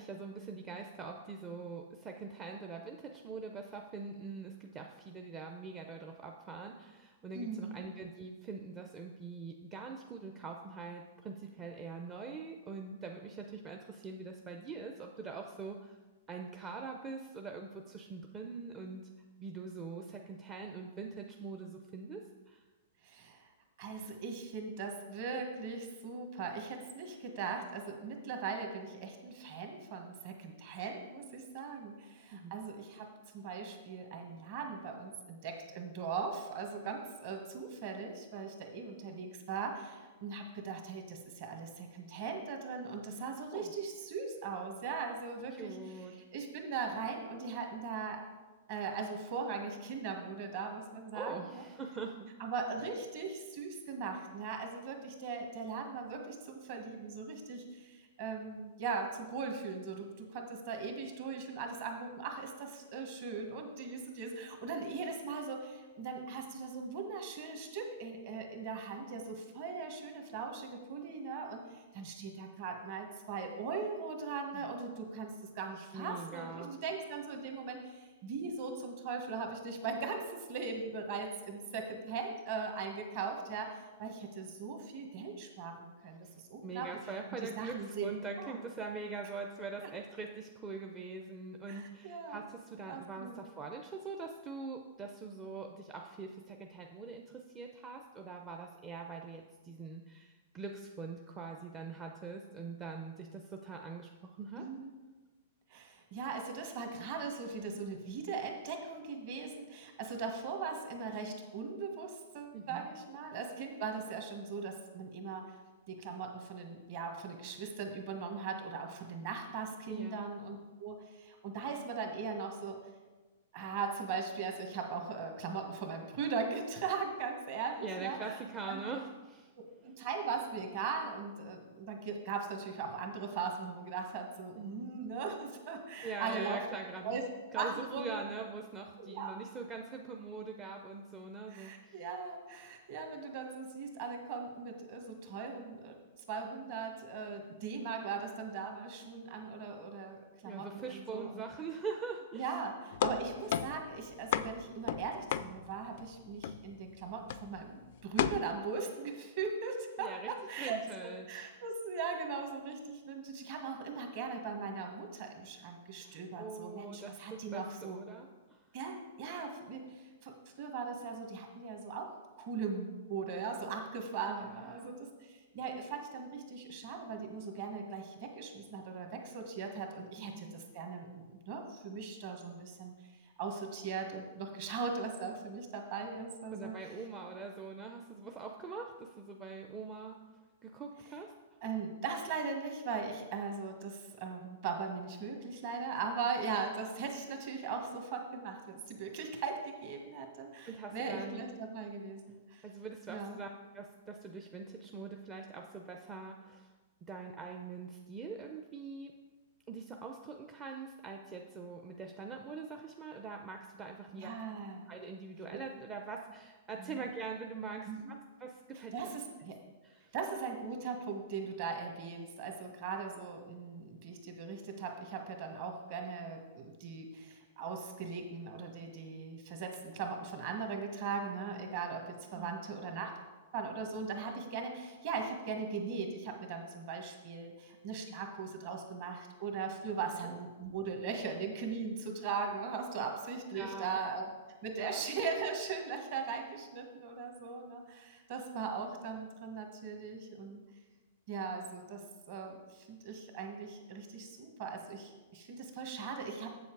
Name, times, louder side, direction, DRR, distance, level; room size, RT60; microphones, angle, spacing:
voice 1, 0.0-16.0 16.3-19.1 19.4-22.6 32.3-32.5 43.5-43.7 45.5-46.1 51.1-52.3 74.5-74.7 75.9-76.7 86.2-86.3 86.6-104.6 112.5-112.9 119.9-120.2 127.8-129.5 134.6-134.9 136.0-137.2 137.5-142.0 150.4-152.5 160.0-160.3 160.6-161.5 166.0-168.6 174.3-175.0 180.2-180.6 186.5-190.2 190.6-191.3 200.7-201.4 202.6-203.5 203.7-206.7 207.1-209.2 209.7-214.3 214.9-218.9 219.8-220.1 232.3-232.6 240.1-240.4 243.5-244.0 244.7-245.0, right 4 dB, 20° right, 2 dB, 0.5 m, -43 dB
voice 2, 7.3-7.8 23.0-23.5 23.8-33.1 33.3-48.2 48.7-51.7 52.4-86.9 87.4-88.1 88.4-88.6 89.8-89.9 91.7-92.4 92.8-93.4 104.5-104.9 105.7-115.4 115.9-122.8 123.5-128.4 128.7-128.8 129.6-136.6 137.0-137.2 137.6-138.2 139.0-139.3 141.5-146.0 146.3-151.4 152.3-168.0 168.7-182.9 183.4-186.9 191.6-202.6 203.1-203.4 214.1-214.9 215.5-215.6 216.8-217.0 217.9-218.2 218.7-219.6 220.1-233.1 233.5-244.3 244.6-250.6 251.3-256.6, right 5 dB, 50° right, 3 dB, 1.4 m, -39 dB
sound 1, 152.9-156.1 156.4-156.9 157.3-157.6 158.2-158.4, left 10 dB, 60° left, 0.3 m, -34 dB
7.4 x 7.1 x 4.6 m, 1.3 s
hypercardioid pair, 160°, 0 cm